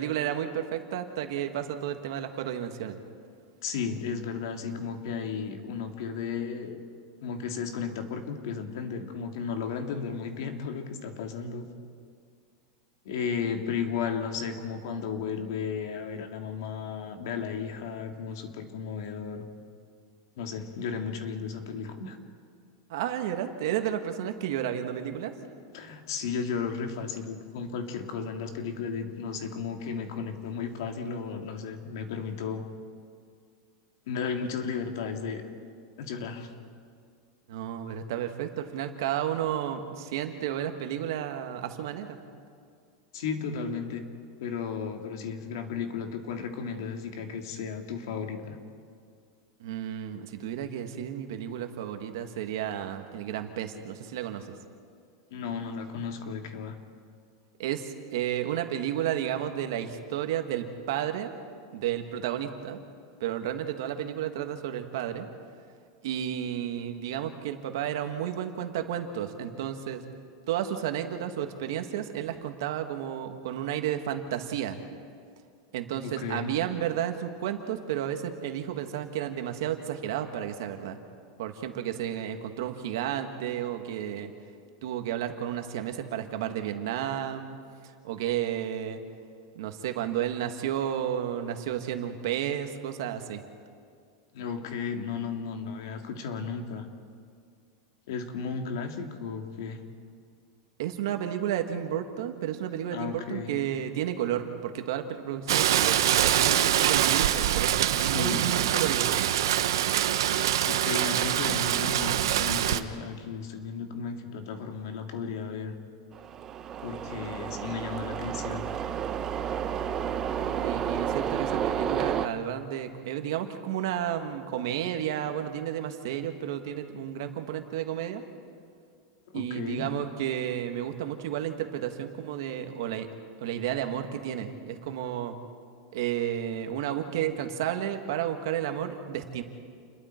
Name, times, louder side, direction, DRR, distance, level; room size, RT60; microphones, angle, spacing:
voice 1, 0.0-3.0 22.9-25.3 37.5-42.2 49.6-54.4 57.6-61.3 61.7-62.8 63.2-65.3 66.0-70.0 70.5-74.8 75.7-81.0 81.4-84.3 84.8-87.6 88.0-89.0 89.5-93.4 100.8-109.1 120.3-128.2 129.3-133.1 133.4-135.4 135.9-139.4, right 10 dB, 65° right, 6 dB, 1.8 m, -32 dB
voice 2, 3.6-6.8 7.2-11.6 13.1-19.5 20.4-22.2 25.1-32.6 34.1-35.4 36.0-36.5 43.1-44.0 44.4-48.6 55.3-56.8 76.0-76.5 94.3-96.9 98.1-99.8 102.9-103.5 108.0-108.5 110.7-115.8 116.8-118.6 129.3-129.9, left 6 dB, 65° left, 5 dB, 2.2 m, -34 dB
Rain, 105.5-112.8, right 11 dB, 90° right, 1.0 m, -24 dB
sound 1, 116.1-122.3, right 8 dB, 20° right, 0.7 m, -31 dB
29.0 x 21.5 x 4.5 m, 2.2 s
supercardioid pair, 170°, 2 cm